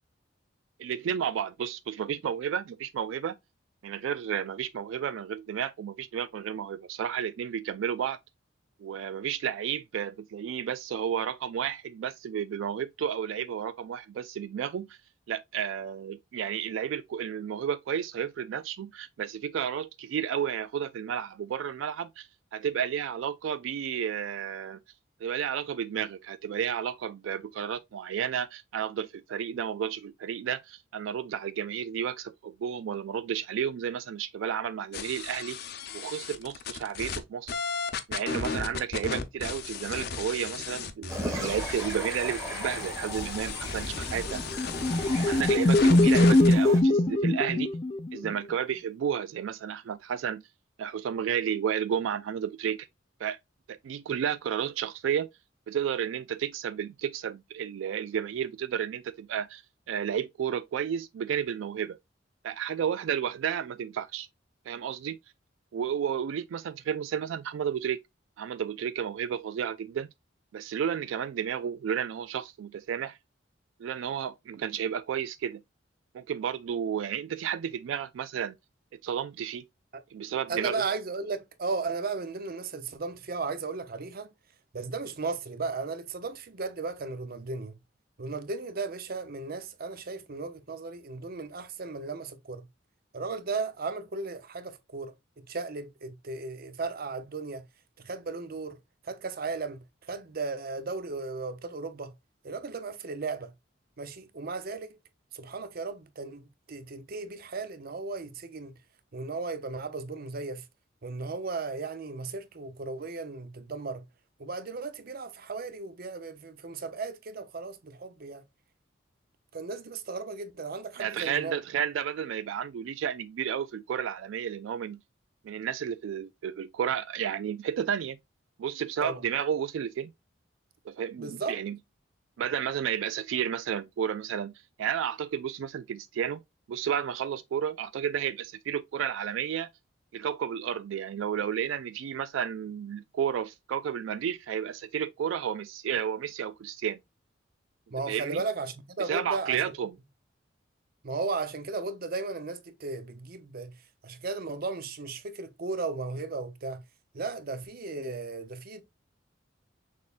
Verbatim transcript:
الاثنين مع بعض. بص بص مفيش موهبه، مفيش موهبه من غير مفيش موهبه من غير دماغ، ومفيش دماغ من غير موهبه. الصراحه الاثنين بيكملوا بعض. ومفيش لعيب بتلاقيه بس هو رقم واحد بس ب- بموهبته، او لعيب هو رقم واحد بس بدماغه. لا، آه يعني اللعيب الكو- الموهبه كويس هيفرض نفسه، بس في قرارات كتير قوي هياخدها في الملعب وبره الملعب هتبقى ليها علاقه ب آه، هتبقى ليها علاقه بدماغك، هتبقى ليها علاقه ب- بقرارات معينه. انا افضل في الفريق ده ما افضلش في الفريق ده، انا ارد على الجماهير دي واكسب حبهم ولا ما اردش عليهم، زي مثلا شيكابالا عمل مع جماهير الاهلي وخسر نص شعبيته في مصر. مع انه مثلا عندك لعيبه كتير قوي في الزمالك قويه، مثلا لعيبه الجماهير اللي بتحبها زي حازم امام، محمد شحاته. عندك لعيبه كتير، في لعيبه كتير قوي في, في الاهلي الزملكاويه بيحبوها، زي مثلا احمد حسن، حسام غالي، وائل جمعه، محمد ابو تريكه. فدي كلها قرارات شخصيه بتقدر ان انت تكسب تكسب ال- الجماهير، بتقدر ان انت تبقى آه، لعيب كوره كويس بجانب الموهبه. حاجه واحده لوحدها ما تنفعش. فاهم قصدي؟ و- و- وليك مثلا في غير مثال مثلا محمد ابو تريكه. محمد ابو تريكه موهبه فظيعه جدا، بس لولا ان كمان دماغه، لولا ان هو شخص متسامح، لولا ان هو ما كانش هيبقى كويس كده. ممكن برضو يعني انت في حد في دماغك مثلا اتصدمت فيه بسبب انا بقى دماغه؟ عايز اقول لك، اه انا بقى من ضمن الناس اللي اتصدمت فيها وعايز اقول لك عليها. بس ده مش مصري بقى، انا اللي اتصدمت فيه بجد بقى كان رونالدينيو. رونالدينيو ده يا باشا من ناس انا شايف من وجهة نظري ان دول من احسن من لمس الكرة. الراجل ده عامل كل حاجة في الكورة، اتشقلب، ات- فرقع الدنيا. خد بالون دور، خد كاس عالم، خد دوري ابطال اوروبا. الراجل ده مقفل اللعبة ماشي، ومع ذلك سبحانك يا رب تن- تنتهي بيه الحال ان هو يتسجن، وان هو يبقى معاه باسبور مزيف، وان هو يعني مسيرته كرويا تتدمر. وبقى دلوقتي بيلعب في حواري وفي في مسابقات كده وخلاص بالحب يعني. فالناس دي مستغربة جدا. عندك يعني حد زي تخيل ده، نيمار. تخيل ده بدل ما يبقى عنده ليه شأن كبير قوي في الكرة العالمية، لأن هو من من الناس اللي في ال- في الكرة يعني في حتة تانية. بص بسبب طبعا. دماغه وصل لفين. أنت فاهم؟ بالظبط. يعني بدل مثلا ما يبقى سفير مثلا كوره مثلا. يعني انا اعتقد بص مثلا كريستيانو، بص بعد ما يخلص كوره اعتقد ده هيبقى سفير الكوره العالميه لكوكب الارض. يعني لو لو لقينا ان في مثلا كوره في كوكب المريخ، هيبقى سفير الكوره هو ميسي، هو ميسي او كريستيانو. ما انت هو خلي فاهمني؟ بالك عشان كده بسبب بودة عشان عقلياتهم. ما هو عشان كده بودة دايما الناس دي بت- بتجيب. عشان كده الموضوع مش مش فكرة كورة وموهبة وبتاع. لا، ده في ده في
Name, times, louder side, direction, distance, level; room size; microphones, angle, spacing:
voice 1, 0.8-3.4 3.8-8.2 8.8-15.0 15.3-24.8 25.2-35.6 35.9-37.6 38.1-44.4 45.2-47.7 48.1-50.4 50.8-52.9 53.2-53.4 53.7-55.3 55.7-62.0 62.4-64.3 64.7-65.2 65.7-68.0 68.4-70.1 70.5-73.2 73.8-75.6 76.1-78.5 79.0-79.6 80.1-80.8 121.0-125.0 125.4-128.2 128.6-130.1 130.9-131.8 132.4-134.5 134.8-136.4 136.7-139.7 140.1-147.0 148.1-148.4 149.0-149.9, right 8 dB, 85° right, 0.3 m, -32 dB
sound 1, 34.9-37.2 37.5-46.5, left 5 dB, 60° left, 0.8 m, -35 dB
sound 2, 41.1-46.8, right 1 dB, 15° right, 1.5 m, -38 dB
sound 3, 44.3-48.3, left 1 dB, 30° left, 0.3 m, -22 dB
voice 2, 80.5-84.3 84.7-87.7 88.2-92.7 93.1-95.1 95.5-97.6 98.0-98.8 99.0-102.1 102.4-103.5 104.0-104.9 105.3-108.7 109.1-110.6 111.0-114.0 114.4-118.4 119.5-121.6 129.0-129.2 131.2-131.6 147.9-149.6 151.0-153.8 154.0-156.8 157.1-158.8, right 4 dB, 55° right, 0.7 m, -35 dB
6.3 x 3.5 x 2.4 m
head